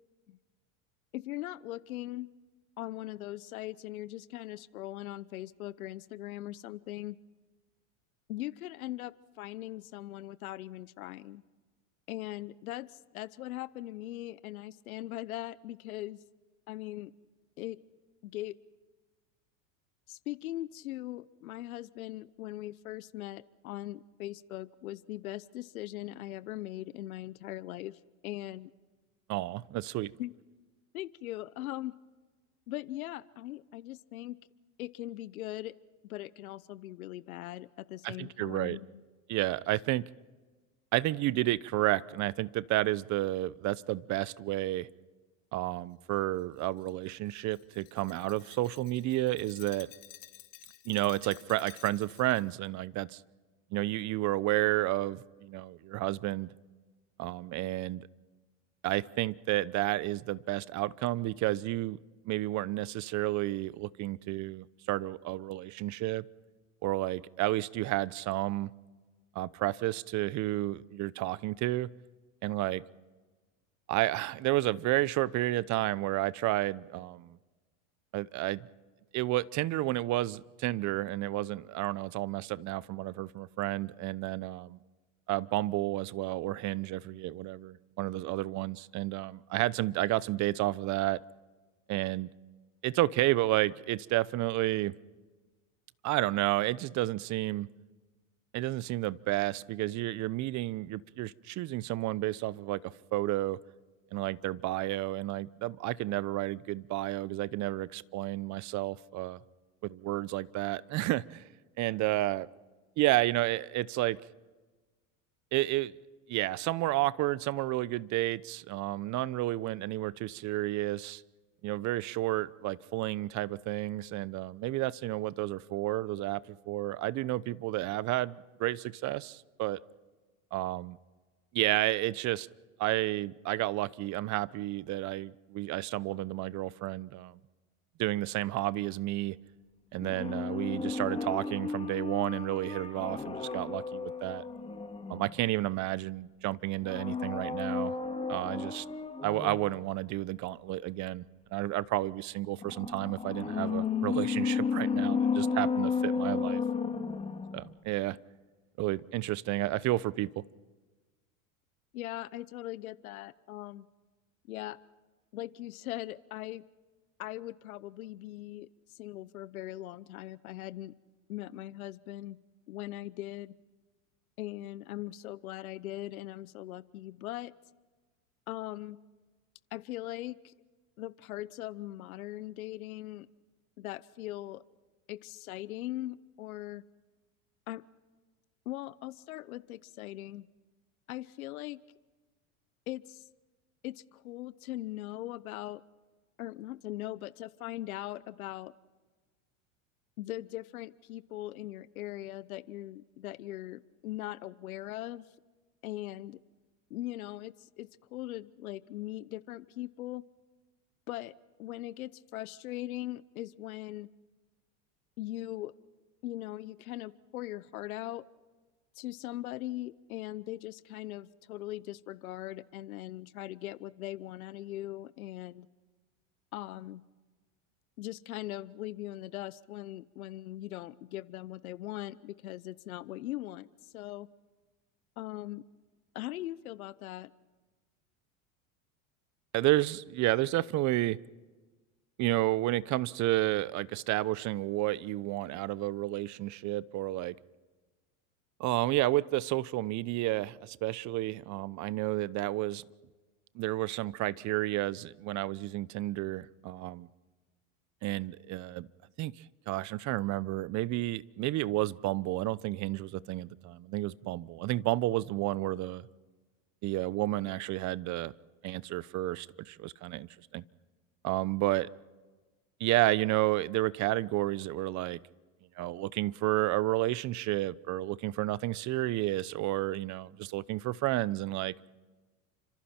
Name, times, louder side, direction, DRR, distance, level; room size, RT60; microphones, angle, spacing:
voice 1, 1.1-2.3 2.8-7.2 8.3-11.4 12.1-16.2 16.7-17.1 17.6-17.8 18.2-18.5 20.1-28.7 30.2-30.3 30.9-31.9 32.7-34.4 34.8-35.7 36.0-39.0 161.9-163.9 164.5-164.8 165.3-166.6 167.2-168.7 169.0-170.9 171.3-172.4 172.7-173.6 174.4-177.5 178.5-179.0 179.7-180.5 181.0-183.3 183.8-184.6 185.1-186.8 187.7-187.8 188.7-190.5 191.1-191.8 192.9-193.3 193.8-195.8 196.4-198.7 200.2-205.2 205.8-206.4 206.9-210.2 211.1-214.1 215.2-215.7 216.2-218.3 219.0-225.7 226.5-227.0 228.0-234.3 235.2-235.6 236.1-237.3, left 16 dB, 85° left, 17 dB, 0.9 m, -40 dB
voice 2, 29.3-30.1 38.0-38.8 39.3-40.1 40.9-44.9 45.5-49.9 50.9-53.2 53.7-56.5 57.2-58.1 58.8-62.0 62.2-66.2 66.8-68.7 69.3-71.9 72.4-72.8 73.9-77.4 78.1-78.7 79.1-84.8 85.3-91.2 91.9-92.3 92.8-94.9 96.0-97.7 98.5-102.8 103.1-103.6 104.1-109.4 109.8-111.4 111.8-112.5 113.0-114.2 115.5-115.9 116.3-121.2 121.6-129.8 130.5-131.0 131.5-132.5 132.8-137.4 138.0-139.4 139.9-144.4 145.1-147.9 148.3-148.8 149.2-156.6 157.5-158.2 158.8-160.4 239.5-241.2 242.2-247.4 248.6-252.8 253.5-257.1 258.0-258.9 259.2-259.3 259.7-266.1 266.8-268.3 268.6-270.3 270.5-270.6 271.2-271.9 272.8-275.2 275.8-281.7, right 17 dB, 45° right, 20 dB, 0.8 m, -31 dB
Glass, 46.1-52.5, left 15 dB, 50° left, 2.6 m, -54 dB
sound 1, 140.0-145.7 146.8-149.8 152.6-157.8 158.1-158.2, left 5 dB, 15° left, 2.2 m, -33 dB
30.0 x 26.0 x 4.4 m, 1.3 s
hypercardioid pair, 105°, 42 cm